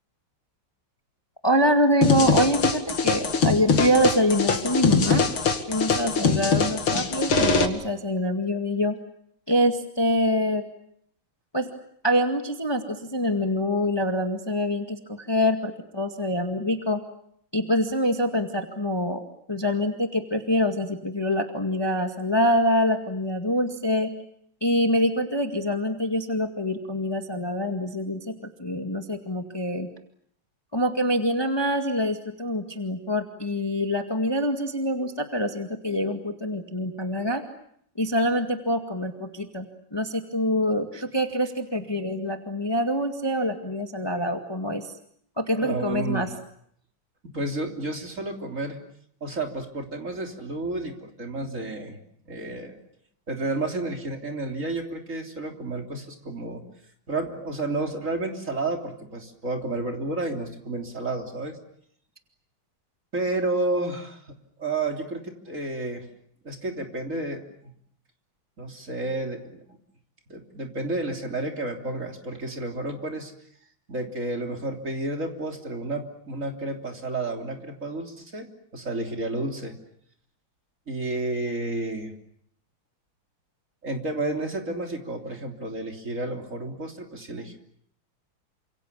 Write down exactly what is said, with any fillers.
Hola Rodrigo, oye, fíjate que ayer fui a desayunar con mi mamá, fuimos a desayunar unos rápidos y vamos a desayunar mi John y yo. Este, pues había muchísimas cosas en el menú y la verdad no sabía bien qué escoger porque todo se veía muy rico. Y pues eso me hizo pensar como, pues realmente qué prefiero, o sea, si prefiero la comida salada, la comida dulce. Y me di cuenta de que usualmente yo suelo pedir comida salada en vez de dulce porque, no sé, como que como que me llena más y la disfruto mucho mejor. Y la comida dulce sí me gusta, pero siento que llega un punto en el que me empalaga y solamente puedo comer poquito. No sé, ¿tú, tú qué crees que prefieres? ¿La comida dulce o la comida salada? ¿O cómo es? ¿O qué es lo que comes Um, más? pues yo, yo sí suelo comer, o sea, pues por temas de salud y por temas de, eh, de tener más energía en el día, yo creo que suelo comer cosas como, real- o sea, no es realmente salada porque pues puedo comer verdura y no estoy comiendo salado, ¿sabes? Pero ah, yo creo que eh, es que depende, de- no sé, de- de- depende del escenario que me pongas, porque si a lo mejor me pones de que a lo mejor pedir de postre una, una crepa salada, una crepa dulce, o sea, elegiría lo dulce. Y en, tema, en ese tema, sí, como por ejemplo, de elegir a lo mejor un postre, pues sí elegir.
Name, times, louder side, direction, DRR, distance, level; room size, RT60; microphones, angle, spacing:
voice 1, 1.4-5.3 5.7-9.0 9.5-10.6 11.5-11.7 12.0-17.0 17.5-24.1 24.6-29.9 30.7-37.4 38.0-44.9 45.4-46.3, equal, 10° left, 5 dB, 1.9 m, -25 dB
sound 1, 2.0-7.7, left 5 dB, 70° left, 3.0 m, -22 dB
voice 2, 45.6-46.3 47.2-48.8 49.2-52.0 52.3-52.8 53.3-56.6 57.1-61.6 63.1-66.1 66.4-67.7 68.6-69.6 70.3-73.3 73.9-78.5 78.7-79.7 80.9-82.1 83.8-87.6, right 2 dB, 35° right, 3 dB, 3.7 m, -31 dB
29.5 x 26.5 x 7.0 m, 0.68 s
omnidirectional pair, 2.4 m